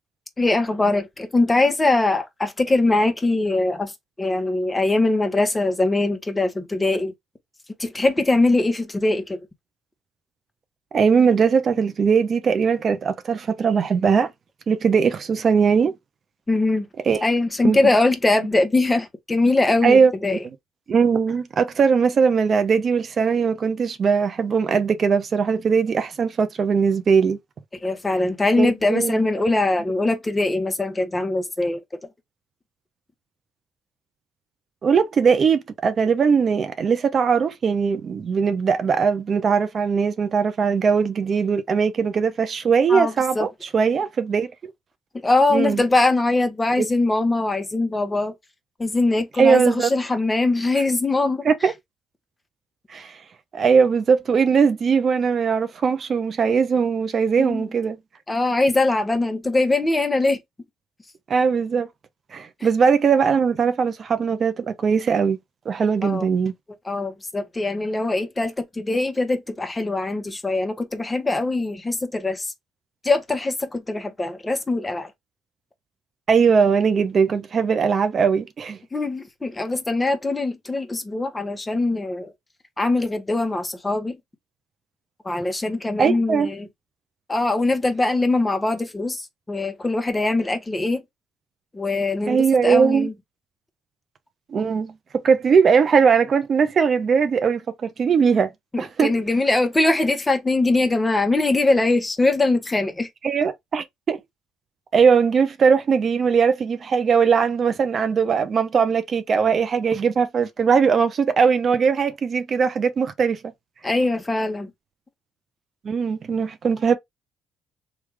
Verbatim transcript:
ايه اخبارك؟ كنت عايزة افتكر معاكي أف... يعني ايام المدرسة زمان كده في ابتدائي. انتي بتحبي تعملي ايه في ابتدائي كده؟ أيام المدرسة بتاعت الابتدائي دي تقريبا كانت أكتر فترة بحبها في الابتدائي خصوصا يعني مهم. إيه، ايوه، عشان كده قلت ابدأ بيها. جميلة قوي أيوة. ابتدائي. مم. أكتر مثلا من الإعدادي والثانوي ما كنتش بحبهم قد كده بصراحة. الابتدائي دي أحسن فترة بالنسبة لي. ايوه فعلا، تعالي نبدأ مثلا من اولى من اولى ابتدائي، مثلا كانت عاملة ازاي كده؟ أولى ابتدائي بتبقى غالبا لسه تعارف، يعني بنبدأ بقى بنتعرف على الناس، بنتعرف على الجو الجديد والأماكن وكده، فشوية اه صعبة بالظبط. شوية في بداية. اه، ونفضل مم. بقى نعيط بقى، عايزين ماما وعايزين بابا، عايزين ناكل، أيوة عايزة اخش بالظبط. الحمام عايز ماما. ايوه بالظبط، وايه الناس دي وانا ما يعرفهمش ومش عايزهم ومش عايزاهم مم. وكده. اه، عايزة العب انا، انتوا جايبيني هنا ليه؟ اه بالظبط. بس بعد كده بقى لما نتعرف على صحابنا وكده تبقى كويسة قوي، تبقى حلوة جدا اه يعني. اه بالظبط، يعني اللي هو ايه، تالتة ابتدائي ابتدت تبقى حلوة عندي شوية. انا كنت بحب قوي حصة الرسم، دي اكتر حصة كنت بحبها، الرسم والالعاب. ايوه وانا جدا كنت بحب الالعاب قوي. أنا بستناها طول ال- طول الاسبوع علشان آه، اعمل غدوة مع صحابي، وعلشان كمان ايوه اه ونفضل بقى نلم مع بعض فلوس، وكل واحد هيعمل اكل ايه، ايوه وننبسط ايوه. قوي. امم فكرتيني بايام حلوه، انا كنت ناسيه الغدايه دي قوي، فكرتيني بيها. كانت جميلة قوي، كل واحد يدفع اتنين جنيه يا جماعة، مين هيجيب العيش، ونفضل نتخانق. ايوه ايوه، ونجيب الفطار واحنا جايين، واللي يعرف يجيب حاجه، واللي عنده مثلا عنده بقى مامته عامله كيكه او اي حاجه يجيبها، فكان الواحد بيبقى مبسوط قوي ان هو جايب حاجات كتير كده وحاجات مختلفه. ايوه فعلا. امم كنت كنت بحب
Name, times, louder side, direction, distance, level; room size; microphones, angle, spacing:
voice 1, 0.4-3.9 4.2-7.1 7.8-9.4 16.5-16.9 17.2-20.4 27.8-31.8 42.9-43.5 45.2-48.3 48.8-51.4 57.4-57.6 58.3-60.4 66.0-66.3 66.9-72.5 73.0-75.1 78.9-82.3 82.8-84.2 85.2-86.7 87.3-91.0 91.7-93.1 98.7-103.1 113.8-114.7, left 2 dB, 15° left, 0.8 m, -22 dB
voice 2, 10.9-14.3 14.7-15.9 17.0-17.3 17.6-17.9 19.8-20.1 20.9-27.4 28.6-29.2 34.8-44.5 45.5-45.8 46.8-46.9 49.4-49.9 51.4-51.7 52.9-53.2 53.5-58.0 61.3-61.9 62.3-65.4 65.7-66.5 76.3-78.8 86.0-86.5 92.3-93.1 94.5-94.9 95.2-98.5 98.8-99.1 103.2-104.2 104.9-113.4 115.8-117.0, right 6 dB, 45° right, 0.5 m, -20 dB
3.2 x 2.3 x 3.3 m
cardioid pair, 85°, 0 cm